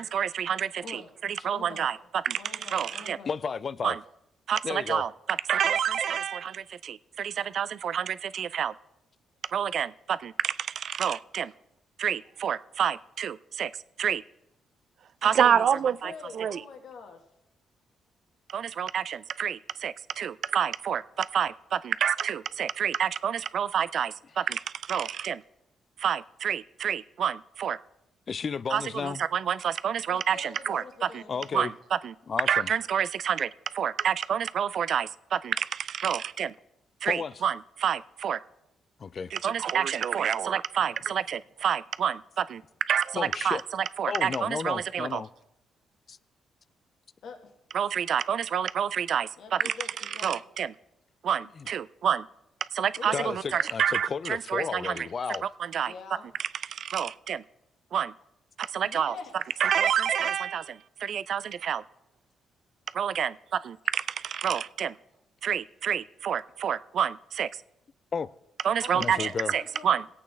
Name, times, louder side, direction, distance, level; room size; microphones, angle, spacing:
voice 1, 0.0-2.0 2.2-3.2 3.8-4.0 4.5-8.7 9.5-11.5 12.0-13.7 14.0-14.2 15.2-16.6 18.5-25.4 26.0-27.8 28.7-30.8 31.1-31.2 31.5-31.7 32.0-32.1 32.5-36.5 37.0-38.4 39.3-42.6 42.9-45.2 47.7-49.7 50.2-50.7 51.2-52.3 52.7-55.1 55.6-55.9 56.4-57.4 57.9-58.1 58.6-59.1 59.6-61.8 62.9-63.3 63.9-65.0 65.4-67.5 68.6-70.1, right 8 dB, 65° right, 0.4 m, -28 dB
voice 2, 1.4-1.9 2.3-3.3 15.2-15.6 16.0-17.2 30.1-31.5 47.2-47.5 49.4-50.4 53.0-53.7 55.8-56.3 58.8-59.4 68.8-70.1, left 5 dB, 70° left, 1.4 m, -44 dB
voice 3, 3.3-4.0 4.6-5.0 28.3-29.2 31.3-31.7 32.3-32.7 37.1-37.3 39.0-39.3 43.1-43.6 44.1-45.3 46.1-46.2 51.6-51.7 53.1-55.4 68.1-68.3 68.9-69.5, left 5 dB, 50° left, 0.4 m, -32 dB
17.5 x 8.5 x 3.4 m
supercardioid pair, 60°, 0 cm